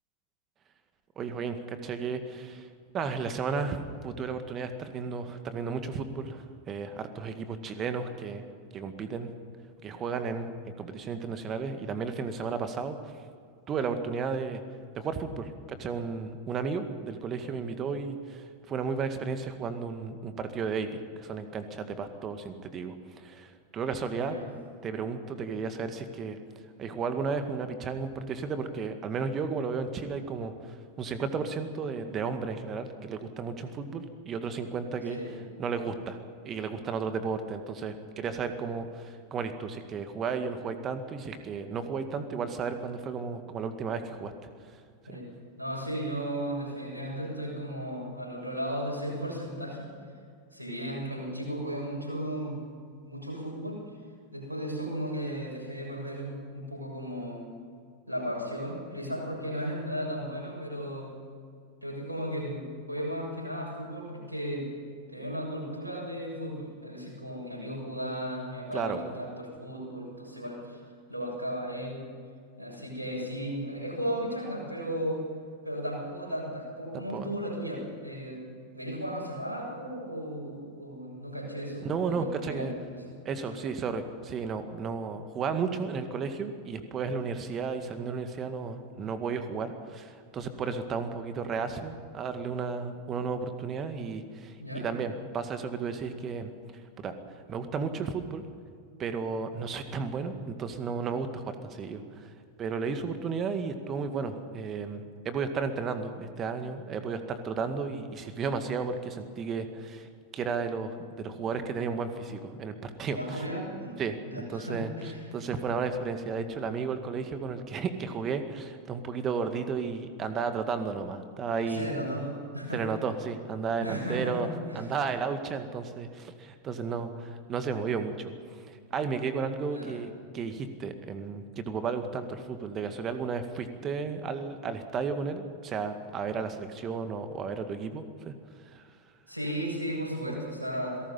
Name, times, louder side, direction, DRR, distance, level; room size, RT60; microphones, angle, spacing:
voice 1, 1.2-2.7 2.9-8.5 8.7-9.3 9.8-10.5 10.8-13.1 13.7-14.6 14.9-24.4 24.8-26.4 26.8-35.2 35.6-36.2 36.4-44.3 45.1-45.2 68.7-69.0 77.1-77.3 81.8-82.7 83.3-96.5 97.0-97.1 97.5-98.4 99.0-102.3 102.6-113.4 114.0-114.2 114.5-122.0 122.7-124.5 124.8-138.3 138.6-138.8, right 5 dB, 25° right, 8 dB, 2.0 m, -33 dB
voice 2, 45.6-49.9 50.5-52.6 53.0-53.8 54.3-57.5 58.1-61.1 61.8-64.7 65.1-70.8 71.1-72.0 72.6-75.2 75.6-78.4 78.7-83.0 94.6-94.9 113.1-114.0 114.3-115.3 121.6-122.8 123.8-125.0 129.7-130.0 139.3-141.0, equal, 85° right, -2 dB, 7.2 m, -35 dB
27.0 x 18.5 x 5.8 m, 2.2 s
figure-of-eight pair, 90°, 0 cm